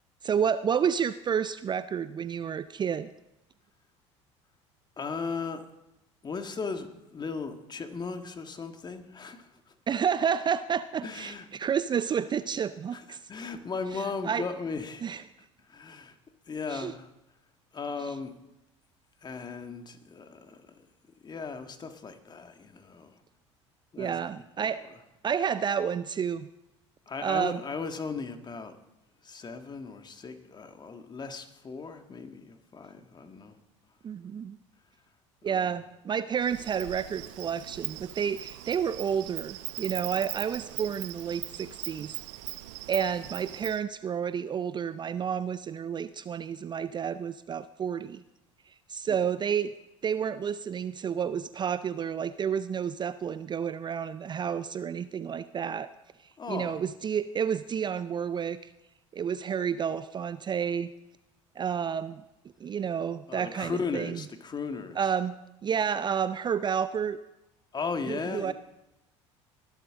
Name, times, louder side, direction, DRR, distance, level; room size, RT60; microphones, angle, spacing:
voice 1, 0.2-3.1 9.9-13.2 13.9-14.5 15.0-15.2 16.7-16.9 18.0-18.1 24.0-24.8 25.2-26.5 27.2-27.6 34.0-34.6 35.4-42.2 42.9-48.2 48.9-49.7 50.0-55.9 56.2-58.7 59.1-60.9 61.6-62.2 62.6-64.2 65.0-65.4 65.6-67.2 68.1-68.5, right 7 dB, 30° right, 14 dB, 0.5 m, -30 dB
voice 2, 5.0-5.6 6.2-9.5 11.0-11.5 12.9-15.1 15.7-16.2 16.5-17.1 17.7-18.3 19.2-20.8 21.2-23.2 23.9-24.1 24.6-24.7 27.1-28.7 29.2-33.6 35.4-35.7 49.1-49.2 56.4-56.8 63.3-65.1 67.7-68.5, left 4 dB, 25° left, 7 dB, 1.6 m, -37 dB
Insect, 36.4-43.8, right 18 dB, 65° right, 0.7 m, -40 dB
20.5 x 11.5 x 3.7 m, 0.93 s
figure-of-eight pair, 65°, 16 cm